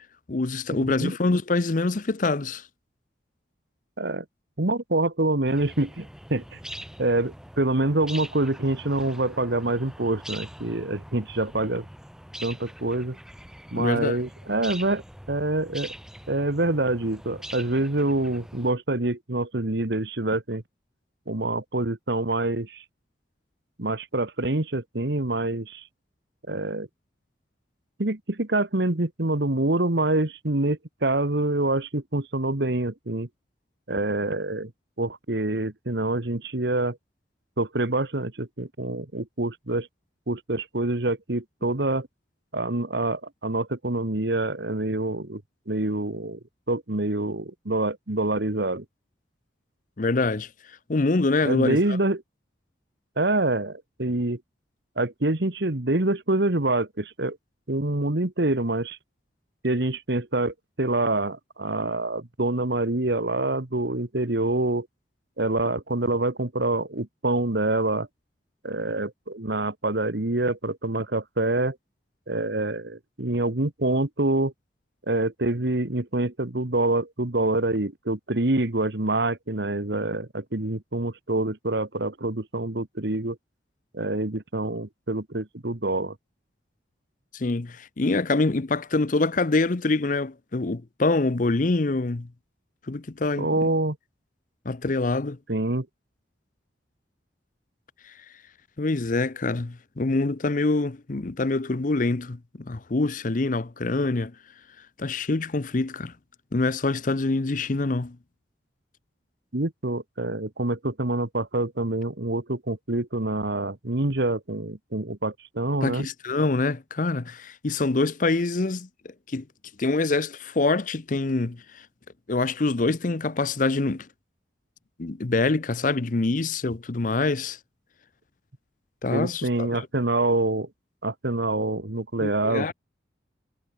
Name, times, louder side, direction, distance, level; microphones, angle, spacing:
voice 1, 0.3-2.6 13.8-14.2 50.0-50.5 50.9-51.8 87.3-92.3 92.9-93.5 94.6-95.4 98.1-98.2 98.8-104.3 105.0-106.1 106.5-108.2 115.8-119.4 119.8-121.8 122.3-124.1 125.0-127.6 129.0-129.8 132.2-132.7, left 3 dB, 45° left, 0.7 m, -25 dB
voice 2, 4.6-6.6 7.0-11.8 12.4-13.2 13.7-15.0 15.3-15.9 16.3-20.6 21.3-22.8 23.8-25.8 26.5-26.9 28.0-33.3 33.9-34.7 35.0-37.0 37.6-39.9 40.3-42.1 42.5-45.4 45.7-46.4 46.7-48.8 51.4-52.2 53.2-54.4 55.0-57.4 57.7-59.0 59.6-64.9 65.4-68.1 68.6-71.8 72.3-74.5 75.1-83.4 83.9-86.1 93.4-94.0 95.5-95.9 109.5-116.1 129.1-130.7 131.0-132.7, right 2 dB, 60° right, 1.6 m, -26 dB
sound 1, 5.4-18.7, equal, 5° right, 5.9 m, -43 dB
head